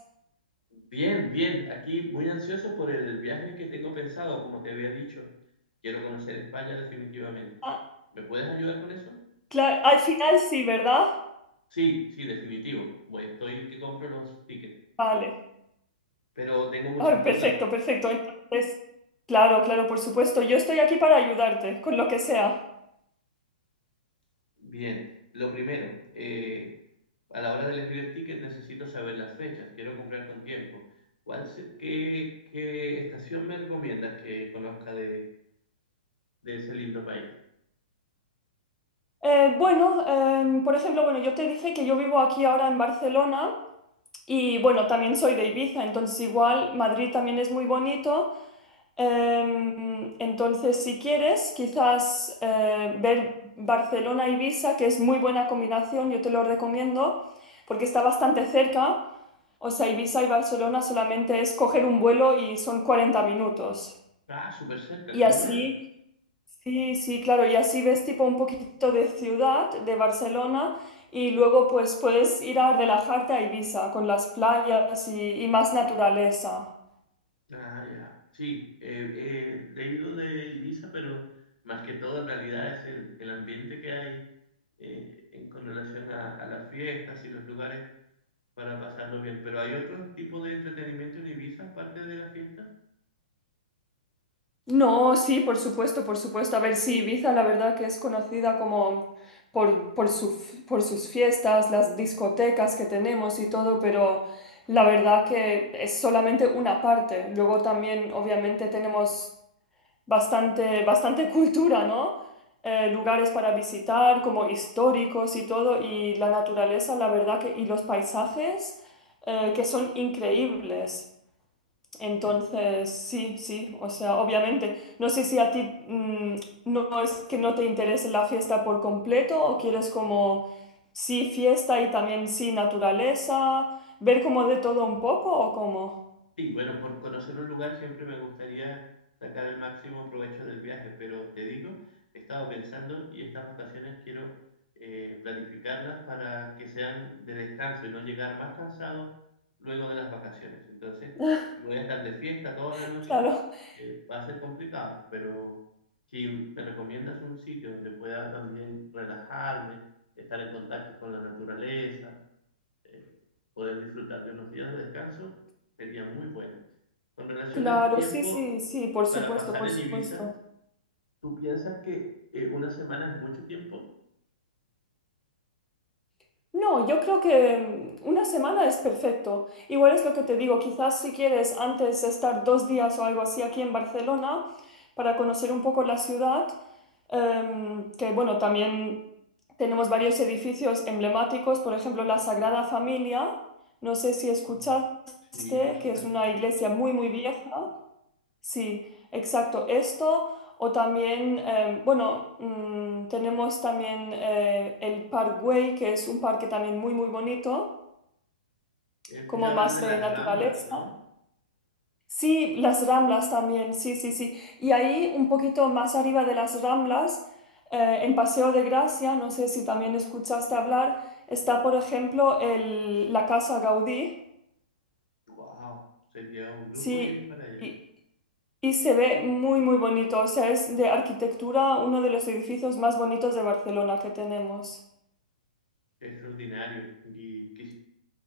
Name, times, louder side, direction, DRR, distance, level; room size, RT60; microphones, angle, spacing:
voice 1, 0.7-5.3 5.8-7.5 8.1-9.1 11.7-14.7 16.4-17.5 24.6-25.0 25.3-26.7 27.3-30.8 31.3-32.3 32.5-35.2 36.4-37.3 64.3-65.6 77.5-81.2 81.6-84.2 84.8-87.8 88.6-92.6 136.4-138.8 139.2-141.8 142.3-144.3 144.8-149.1 149.6-151.1 151.6-153.1 153.8-155.5 156.1-159.8 160.2-162.2 162.9-163.0 163.6-165.3 165.8-166.6 167.2-168.4 169.1-170.3 171.2-172.0 172.3-173.8 195.3-196.0 196.3-196.4 209.1-210.9 225.3-225.8 226.1-227.6 236.0-237.7, left 1 dB, 85° left, 0 dB, 0.7 m, -34 dB
voice 2, 9.5-11.2 15.0-15.3 17.0-18.2 18.5-18.7 19.3-22.6 39.2-43.6 44.3-48.3 49.0-53.3 53.6-57.2 57.7-59.0 59.6-63.9 65.1-65.7 66.7-70.8 71.1-76.7 94.7-99.1 99.5-104.3 104.7-109.3 110.1-112.2 112.6-118.7 119.3-121.0 122.0-124.7 125.0-130.4 131.0-133.7 134.0-136.0 151.2-151.5 153.1-153.7 167.6-170.3 176.5-179.4 179.7-184.5 185.0-186.5 187.1-189.0 189.6-193.4 193.8-194.8 195.5-197.7 198.5-198.8 199.1-200.3 200.6-207.7 209.3-210.8 212.2-217.2 217.7-221.0 221.3-224.1 226.8-227.1 227.6-227.7 228.6-234.8, left 2 dB, 5° left, 0 dB, 0.4 m, -25 dB
2.4 x 2.1 x 2.6 m, 0.75 s
hypercardioid pair, 125°, 5 cm